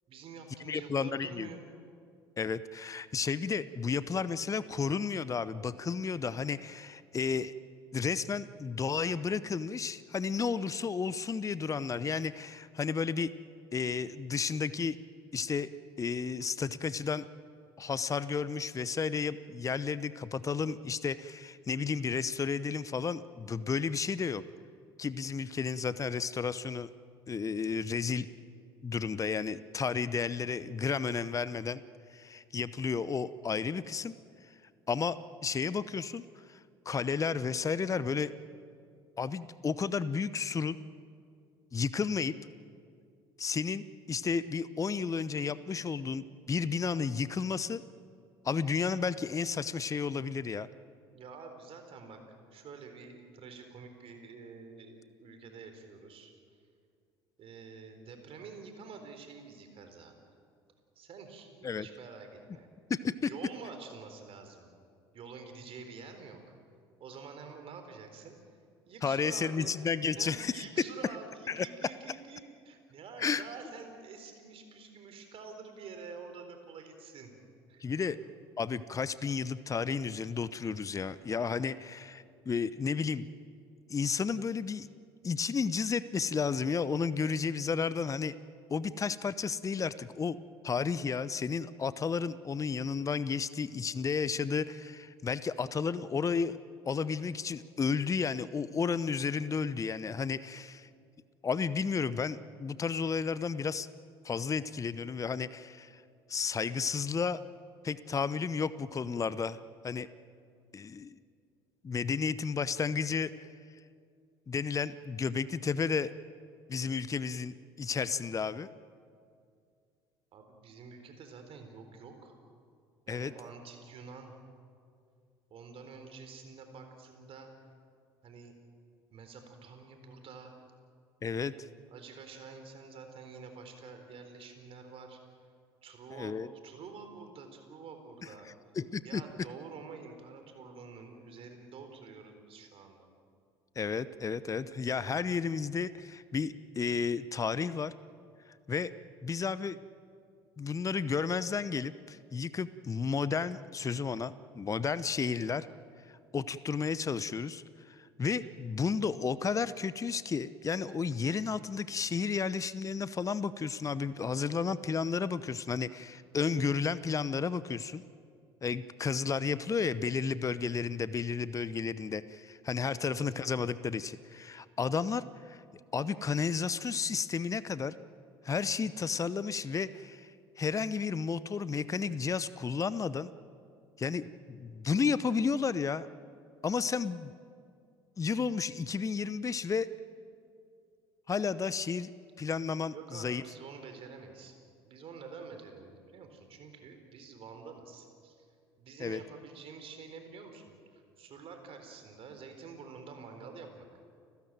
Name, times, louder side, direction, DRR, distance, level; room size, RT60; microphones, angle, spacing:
voice 1, 0.1-1.6 51.1-52.2 52.5-56.3 57.4-60.1 61.0-62.7 63.2-64.7 65.1-66.6 67.0-68.4 68.9-69.7 70.2-77.3 77.7-78.1 120.3-122.3 123.1-124.4 125.5-127.5 128.2-128.5 129.1-130.5 131.9-135.2 135.8-136.4 136.6-138.5 139.0-143.1 172.9-173.2 192.9-194.6 194.8-198.5 198.8-203.9, right 5 dB, 45° right, 6 dB, 4.0 m, -48 dB
voice 2, 0.7-1.5 2.4-7.5 7.9-13.3 13.7-15.0 15.3-15.7 16.0-17.2 17.8-24.4 25.0-26.9 27.3-28.3 28.8-31.8 32.1-34.1 34.9-36.6 36.9-38.3 39.2-40.8 41.7-42.3 43.4-47.8 48.4-50.7 61.6-61.9 62.9-63.3 69.0-70.7 71.5-71.7 73.2-73.4 77.8-78.2 78.6-83.3 83.9-84.9 85.2-88.3 88.7-90.4 90.6-96.6 96.9-100.9 101.4-103.9 104.2-106.0 106.3-107.4 107.8-109.6 109.8-110.1 110.7-111.2 111.8-113.5 114.5-116.1 116.7-118.7 123.1-123.3 131.2-131.5 136.1-136.5 138.7-139.2 143.8-147.9 148.7-148.9 149.2-149.8 150.6-155.7 156.3-168.0 168.6-175.6 175.9-178.0 178.4-180.3 180.6-183.3 184.0-186.1 186.6-187.3 188.2-189.9 191.3-192.1 192.4-193.4 199.0-199.2, left 5 dB, 25° left, 17 dB, 0.8 m, -32 dB
30.0 x 14.5 x 9.1 m, 2.3 s
figure-of-eight pair, 60°, 13 cm